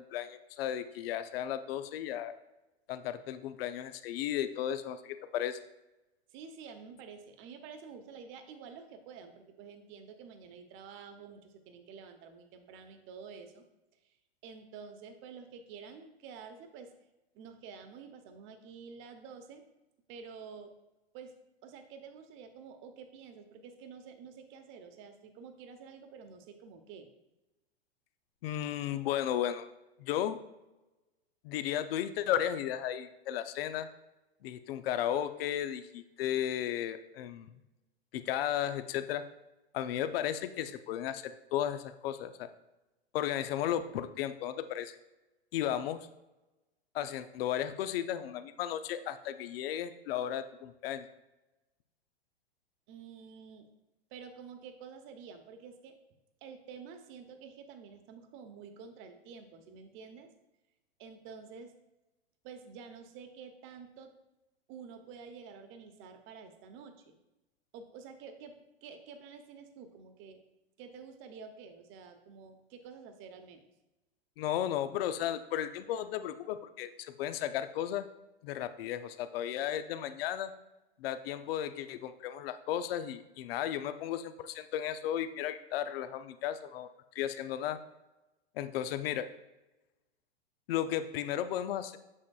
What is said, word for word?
cumpleaños, o sea, de que ya sean las doce y ya cantarte el cumpleaños enseguida y todo eso, no sé qué te parece. Sí, sí, a mí me parece, a mí me parece, me gusta la idea, igual los que puedan, porque pues entiendo que mañana hay trabajo, muchos se tienen que levantar muy temprano y todo eso. Entonces, pues los que quieran quedarse, pues nos quedamos y pasamos aquí las doce, pero pues, o sea, ¿qué te gustaría como, o qué piensas? Porque es que no sé, no sé qué hacer, o sea, estoy como quiero hacer algo, pero no sé cómo qué. Mm, bueno, bueno, yo diría, tú dijiste varias ideas ahí de la cena, dijiste un karaoke, dijiste em, picadas, etcétera. A mí me parece que se pueden hacer todas esas cosas, o sea, organizémoslo por tiempo, ¿no te parece? Y vamos haciendo varias cositas en una misma noche hasta que llegue la hora de tu cumpleaños. Mm, pero como qué cosas serían, porque es que el tema siento que es que también estamos como muy contra el tiempo, ¿sí me entiendes? Entonces, pues ya no sé qué tanto uno pueda llegar a organizar para esta noche. O, o sea, ¿qué, qué, qué, qué planes tienes tú? Como que, ¿qué te gustaría o qué? O sea, como, ¿qué cosas hacer al menos? No, no, pero o sea, por el tiempo no te preocupes porque se pueden sacar cosas de rapidez, o sea, todavía es de mañana, da tiempo de que compremos las cosas y, y nada, yo me pongo cien por ciento en eso hoy, mira que estaba relajado en mi casa, no, no estoy haciendo nada. Entonces, mira, lo que primero podemos hacer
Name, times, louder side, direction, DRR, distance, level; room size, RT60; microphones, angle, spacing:
voice 1, 0.0-2.3 2.9-5.6 28.4-29.7 30.0-30.4 31.4-33.9 34.4-37.5 38.1-39.2 39.7-42.5 43.1-45.0 45.5-46.0 46.9-51.1 74.4-78.1 78.4-80.5 81.0-86.9 87.2-87.8 88.6-89.3 90.7-92.0, left 11 dB, 65° left, 11 dB, 0.5 m, -34 dB
voice 2, 6.3-13.6 14.0-14.2 14.4-16.9 17.3-19.6 20.1-20.7 21.1-21.3 21.6-27.1 52.9-53.7 54.1-56.0 56.4-60.3 61.0-61.7 62.4-64.1 64.7-67.2 67.7-70.4 70.8-73.6, right 6 dB, 40° right, 7 dB, 0.9 m, -49 dB
7.2 x 6.3 x 2.3 m, 0.99 s
hypercardioid pair, 120°, 32 cm